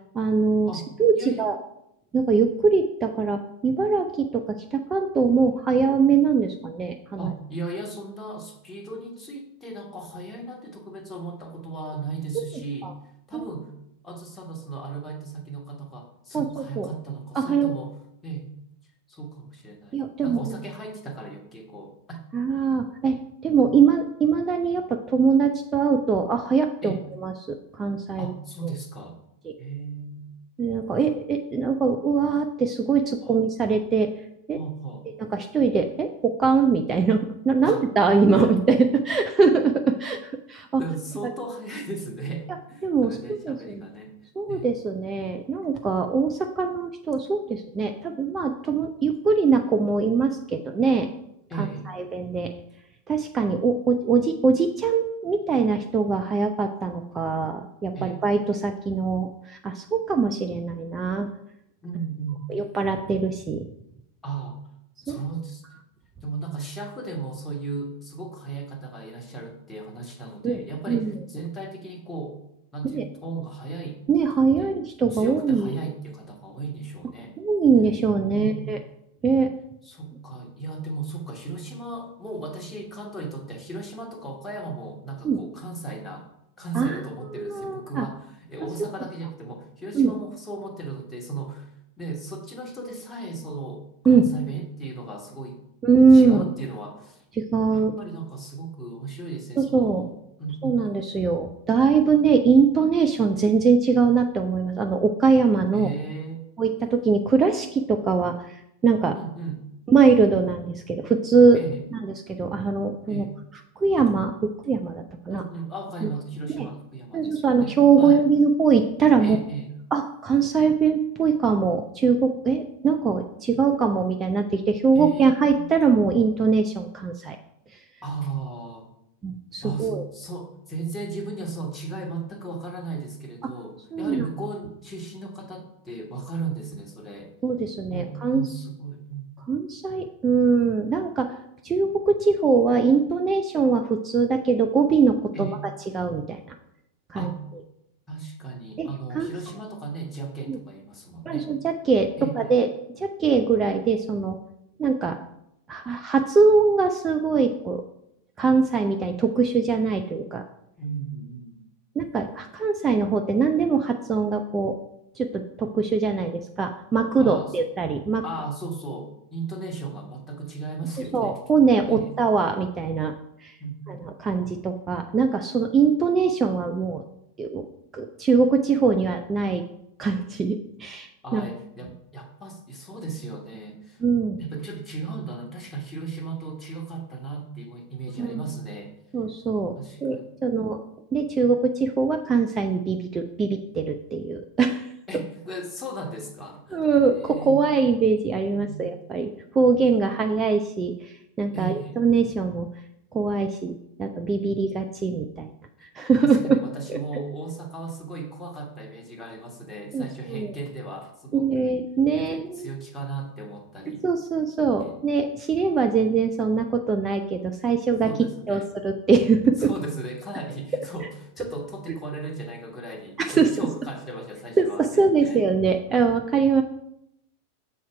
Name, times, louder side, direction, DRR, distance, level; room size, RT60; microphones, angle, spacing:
voice 1, 0.1-0.7 1.0-1.6 2.1-7.3 12.3-12.4 12.8-12.9 13.3-13.5 16.3-16.9 17.4-17.7 19.9-20.6 22.3-28.3 29.5-29.6 30.6-34.1 34.5-34.6 35.2-40.8 42.8-43.8 44.4-51.1 51.6-52.5 53.1-61.3 62.5-63.7 65.1-65.2 70.4-70.6 70.9-71.1 72.9-73.0 74.1-75.7 77.4-78.8 79.2-79.5 85.2-85.4 86.7-87.0 87.4-88.1 89.9-90.1 94.1-94.3 95.8-96.5 97.4-98.0 99.6-100.1 100.6-105.9 106.6-108.6 108.8-109.2 109.9-111.6 111.9-113.2 113.8-115.4 116.0-116.1 117.1-119.4 119.9-127.4 129.2-130.0 133.9-134.3 137.4-138.4 139.5-141.3 141.6-145.5 145.9-146.4 147.1-147.3 148.8-148.9 149.1-149.3 150.5-150.6 151.3-152.7 153.0-154.4 154.8-155.2 155.7-157.8 158.4-160.4 162.0-164.8 165.2-168.2 171.1-173.1 173.4-173.5 174.2-177.0 177.4-177.6 177.9-179.6 180.0-181.5 184.0-184.4 188.2-188.4 189.1-190.8 191.1-194.8 196.7-202.7 203.1-205.5 205.9-206.6 206.9-207.0 209.9-210.5 211.3-212.7 214.0-218.1 218.5-219.7 223.2-223.5 224.6-226.6, right 5 dB, 20° right, 6 dB, 0.4 m, -22 dB
voice 2, 1.1-1.5 7.2-12.9 13.3-13.7 14.0-17.9 18.2-18.5 19.1-22.2 23.0-23.2 26.8-27.0 28.2-29.2 29.6-30.4 33.2-33.4 34.5-35.1 37.6-37.9 38.3-38.5 40.8-44.1 44.5-44.7 51.5-51.9 57.9-58.2 61.8-62.6 64.2-64.6 65.0-65.6 66.2-72.4 72.7-74.0 74.6-74.7 75.1-77.4 78.3-78.8 79.8-86.3 86.6-91.7 92.0-95.6 96.1-97.2 97.7-100.8 105.3-105.4 105.7-106.5 109.1-109.6 111.5-111.8 113.1-113.3 115.3-118.2 119.2-119.7 124.9-125.7 128.0-128.9 129.6-137.3 137.9-139.3 145.3-145.6 147.2-147.4 148.1-151.5 152.2-152.6 160.8-161.7 167.2-167.5 168.2-171.4 171.9-172.1 173.6-174.1 181.2-184.0 184.4-188.9 189.8-190.4 195.1-196.8 197.1-197.6 198.4-199.1 201.5-202.0 205.8-205.9 206.2-211.7 212.2-214.0 214.8-215.0 217.9-218.7 219.6-225.4, right 4 dB, 15° left, 2 dB, 1.3 m, -35 dB
7.1 x 4.2 x 4.7 m, 0.79 s
figure-of-eight pair, 90°, 0 cm